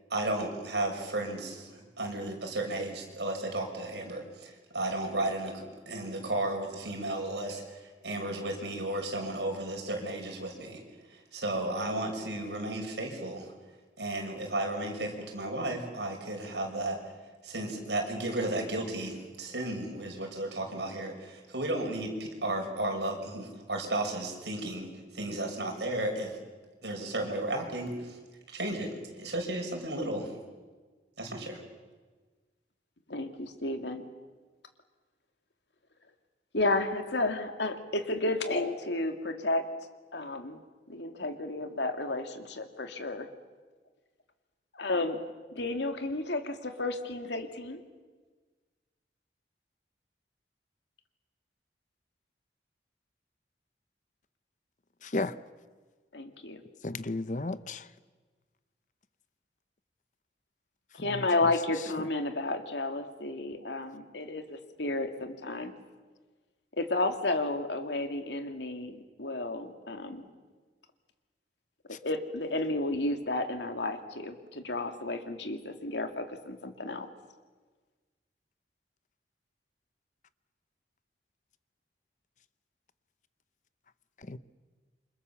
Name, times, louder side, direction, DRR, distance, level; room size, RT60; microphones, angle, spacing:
voice 1, 0.1-10.8 11.1-13.5 14.0-17.0 17.4-26.4 26.8-28.2 28.5-30.3 31.2-31.6, right 1 dB, 70° right, 2 dB, 6.0 m, -34 dB
voice 2, 33.1-34.0 36.5-39.7 40.1-40.6 40.9-43.3 44.7-45.2 45.6-47.8 56.1-56.6 60.9-65.7 66.8-70.2 71.9-77.1, left 2 dB, 75° left, 6 dB, 2.4 m, -32 dB
voice 3, 56.8-57.8 61.1-61.2 84.3-84.4, left 2 dB, 45° left, 14 dB, 0.8 m, -32 dB
28.5 x 26.0 x 7.1 m, 1.4 s
head